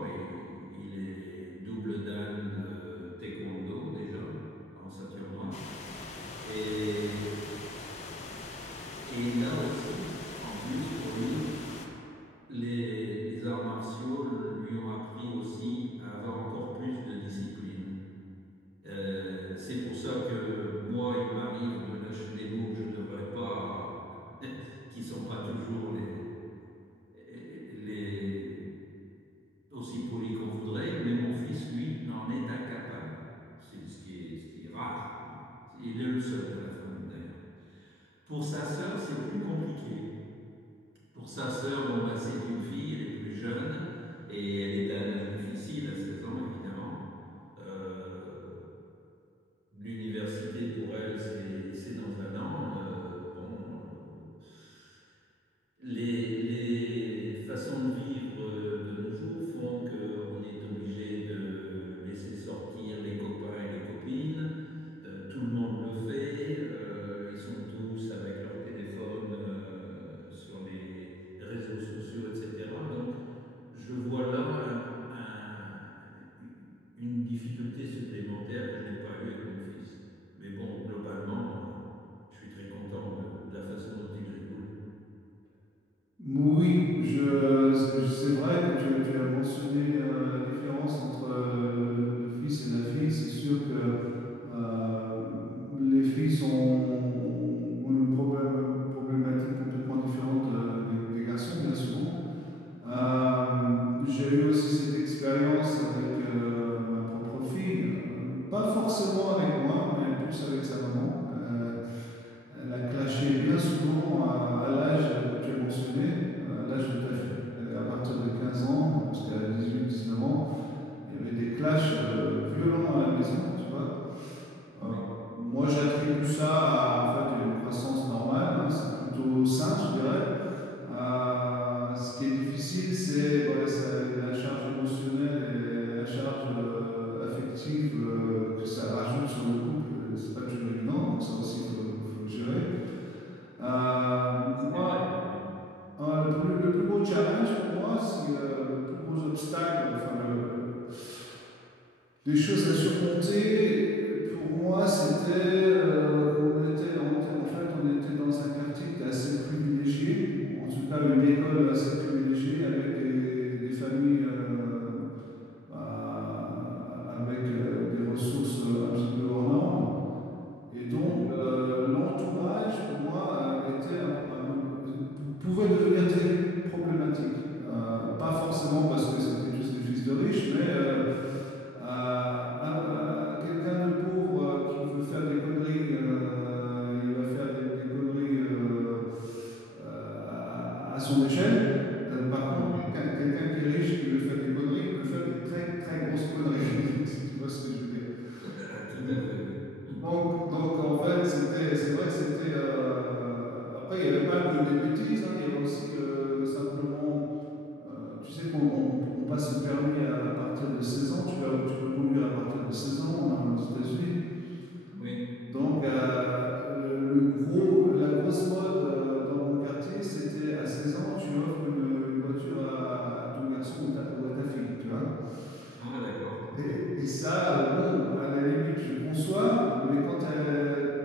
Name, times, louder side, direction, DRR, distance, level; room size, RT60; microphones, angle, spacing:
voice 1, 0.0-4.3 4.7-5.6 6.4-7.3 9.1-10.1 10.4-11.5 12.5-18.0 18.8-23.9 24.4-26.2 27.1-28.8 29.7-33.2 33.6-35.4 35.7-37.3 37.7-38.0 38.3-40.1 41.1-43.8 44.3-47.0 47.6-48.7 49.7-55.0 55.8-64.5 65.0-71.1 71.4-73.2 73.7-76.7 77.0-79.9 80.4-81.8 82.3-84.7 117.1-117.4 124.8-125.0 144.5-145.5 171.0-171.3 192.5-192.8 198.4-199.6 199.8-200.0 214.9-215.3 215.5-215.8 225.8-226.8, equal, 65° right, -7 dB, 1.7 m, -36 dB
sound 1, 5.5-11.9, left 3 dB, 40° left, 0.5 m, -42 dB
voice 2, 86.2-93.9 94.4-102.1 102.8-112.2 112.5-120.7 121.0-130.2 130.5-143.2 143.6-145.0 146.0-151.5 152.2-165.0 165.7-169.9 170.7-176.4 176.7-191.8 192.1-192.6 192.9-198.5 199.0-199.2 199.9-207.2 207.8-214.1 215.5-225.8 226.5-230.8, left 1 dB, 20° right, -9 dB, 1.5 m, -29 dB
5.5 x 4.4 x 6.3 m, 2.6 s
head